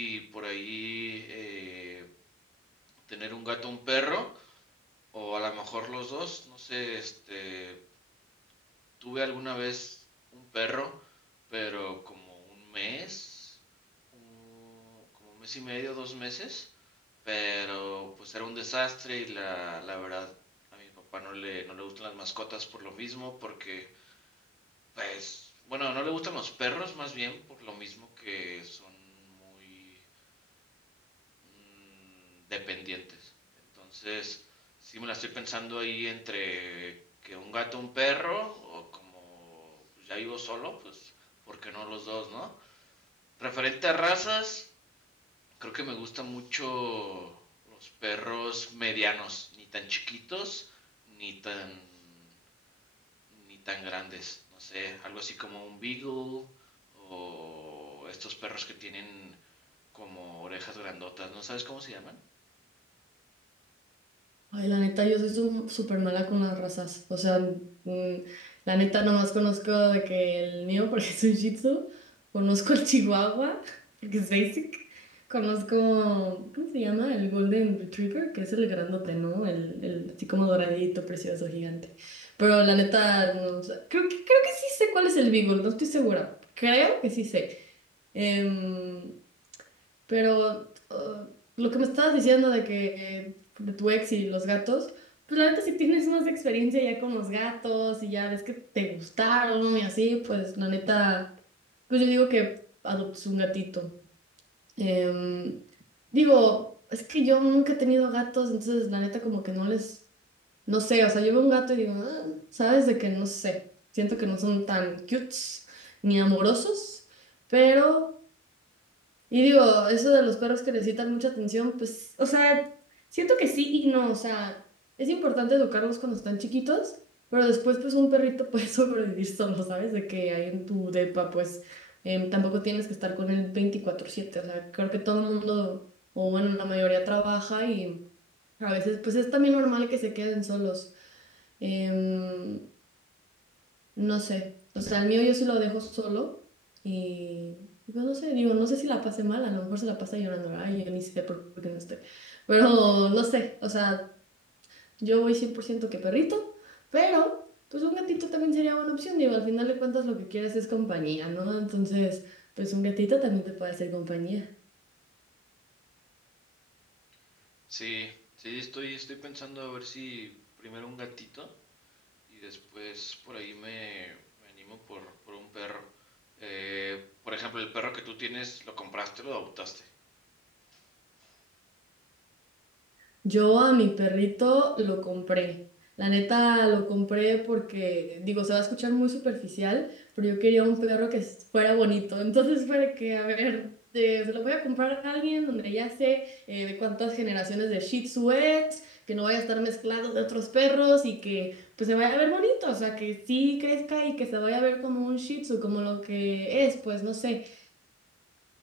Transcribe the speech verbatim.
por ahí eh, tener un gato o un perro, o a lo mejor los dos, no sé, este, tuve alguna vez un perro, pero como un mes, un, como un mes y medio, dos meses, pero pues era un desastre y la, la verdad a mi papá no le, no le gustan las mascotas por lo mismo, porque pues, bueno, no le gustan los perros más bien por lo mismo que son muy mmm, dependientes. Entonces, sí me la estoy pensando ahí entre que un gato o un perro, o como pues, ya vivo solo, pues, ¿por qué no los dos, no? Referente a razas, creo que me gustan mucho los perros medianos, ni tan chiquitos, ni tan, ni tan grandes. No sé, algo así como un beagle, o estos perros que tienen como orejas grandotas, ¿no sabes cómo se llaman? Ay, la neta, yo soy súper mala con las razas. O sea, mm, la neta nomás conozco de que el mío, porque es un Shih Tzu, conozco el Chihuahua, porque es basic, conozco, ¿cómo se llama? El Golden Retriever, que es el grandote, ¿no? El, el así como doradito, precioso, gigante. Pero la neta, no, o sea, creo que, creo que sí sé cuál es el Beagle, no estoy segura. Creo que sí sé. Em, pero uh, lo que me estabas diciendo de que eh, de tu ex y los gatos, pues la neta si tienes más experiencia ya con los gatos y ya ves que te gustaron y así, pues la neta, pues yo digo que adoptes un gatito. Em, digo, es que yo nunca he tenido gatos, entonces la neta como que no les, no sé, o sea, yo veo un gato y digo, ah, sabes de que no sé, siento que no son tan cutes ni amorosos, pero, y digo, eso de los perros que necesitan mucha atención, pues, o sea, siento que sí y no, o sea, es importante educarlos cuando están chiquitos, pero después pues un perrito puede sobrevivir solo, ¿sabes? De que ahí en tu depa pues em, tampoco tienes que estar con él veinticuatro siete, o sea, creo que todo el mundo, o bueno, la mayoría trabaja y a veces pues es también normal que se queden solos. Em, no sé, o sea, el mío yo sí lo dejo solo y pues no sé, digo, no sé si la pase mal, a lo mejor se la pasa llorando, ay, yo ni sé por qué no estoy, pero no sé, o sea, yo voy cien por ciento que perrito, pero pues un gatito también sería buena opción, digo, al final de cuentas lo que quieres es compañía, ¿no? Entonces, pues un gatito también te puede hacer compañía. Sí, sí, estoy, estoy pensando a ver si primero un gatito y después por ahí me, me animo por, por un perro. Eh, por ejemplo, el perro que tú tienes, ¿lo compraste o lo adoptaste? Yo a mi perrito lo compré. La neta lo compré porque, digo, se va a escuchar muy superficial, pero yo quería un perro que fuera bonito. Entonces fue de que, a ver, eh, se lo voy a comprar a alguien donde ya sé eh, de cuántas generaciones de Shih Tzu es, que no vaya a estar mezclado de otros perros y que pues se vaya a ver bonito, o sea, que sí crezca y que se vaya a ver como un Shih Tzu, como lo que es, pues no sé.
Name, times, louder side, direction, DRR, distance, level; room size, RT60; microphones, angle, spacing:
voice 1, 0.0-2.1 3.1-4.5 5.1-7.7 9.0-10.0 10.3-10.9 11.5-13.6 14.1-16.7 17.2-20.3 20.7-24.1 25.0-30.0 31.5-33.3 33.7-34.4 34.8-36.9 37.2-41.1 41.5-42.7 43.4-44.6 45.6-47.4 47.7-50.8 51.1-52.3 53.3-56.4 56.9-59.3 59.9-62.2 167.7-168.1 168.4-170.3 170.6-171.5 172.3-175.8 176.4-177.0 177.2-179.9, equal, 5° left, 0 dB, 3.0 m, -37 dB
voice 2, 64.5-71.8 72.3-73.8 74.0-75.0 75.3-86.3 86.6-87.6 88.1-89.1 90.1-90.6 90.9-91.3 91.6-93.3 93.6-94.9 95.3-101.3 101.9-102.5 102.8-103.9 104.8-105.5 106.1-110.0 110.7-113.6 113.9-117.0 117.5-118.1 119.3-122.6 123.1-124.6 125.0-126.9 127.3-135.8 136.2-138.0 138.6-140.8 141.6-142.6 144.0-146.3 146.8-154.0 154.7-157.4 157.7-164.5 183.2-185.6 186.0-191.3 191.5-193.7 193.9-207.7, right 2 dB, 40° right, 3 dB, 2.4 m, -26 dB
14.0 x 6.4 x 6.9 m, 0.43 s
head